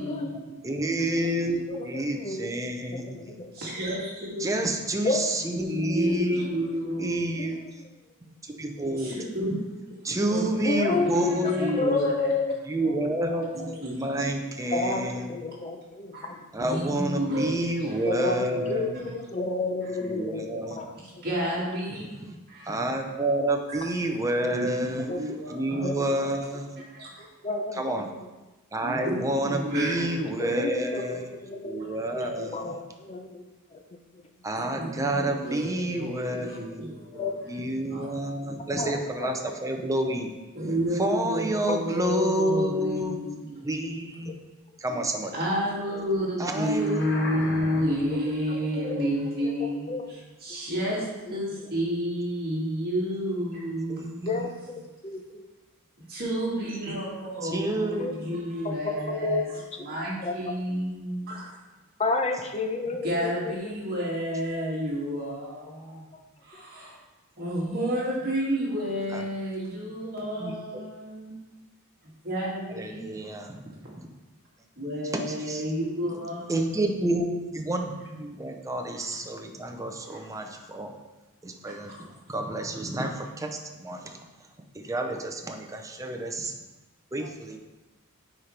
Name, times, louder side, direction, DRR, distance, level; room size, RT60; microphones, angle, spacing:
voice 1, 0.0-0.5 0.8-1.0 1.4-1.5 3.5-4.5 5.0-5.1 5.5-7.4 9.0-10.4 10.9-12.3 13.5-14.2 14.6-15.0 16.1-16.3 16.6-19.1 19.8-20.0 21.0-22.7 23.7-23.8 24.5-26.0 26.9-27.2 28.8-31.0 31.8-31.9 34.6-37.5 37.9-38.1 40.5-41.4 41.7-44.0 45.3-54.1 56.1-61.5 62.8-66.1 66.4-67.0 67.4-71.4 72.2-73.2 74.8-76.8 80.1-80.2, equal, 45° right, -6 dB, 2.3 m, -31 dB
voice 2, 0.6-3.4 4.4-6.5 7.0-7.6 8.4-9.2 10.0-11.9 12.7-15.3 16.5-19.2 20.0-20.9 22.0-22.3 22.7-25.1 25.5-26.8 27.7-28.1 28.7-31.3 31.6-32.8 34.4-36.7 37.5-40.3 41.0-43.2 43.6-44.3 44.8-45.3 46.4-47.5 53.9-54.5 57.4-58.4 62.3-62.4 69.1-69.2 70.4-70.8 72.7-74.1 75.1-75.6 76.5-80.9 81.4-81.9 82.3-84.2 84.7-86.6 87.1-87.6, right 1 dB, 15° right, 3 dB, 0.6 m, -29 dB
voice 3, 2.2-2.5 2.9-3.5 5.0-5.2 10.6-11.1 11.8-12.4 12.8-12.9 14.7-16.4 18.1-18.4 18.7-18.9 19.3-20.8 25.1-25.2 25.8-26.1 27.4-27.9 30.4-31.1 31.5-31.8 32.1-33.3 37.1-37.4 38.8-38.9 39.2-39.3 48.8-49.1 49.9-50.0 54.2-55.2 58.0-58.1 58.7-58.8 59.1-59.5 60.2-60.5 62.0-63.5, left 3 dB, 30° left, 4 dB, 0.6 m, -30 dB
sound 1, 46.6-48.2, left 2 dB, 55° left, 0.9 m, -37 dB
8.9 x 4.4 x 3.3 m, 1.1 s
head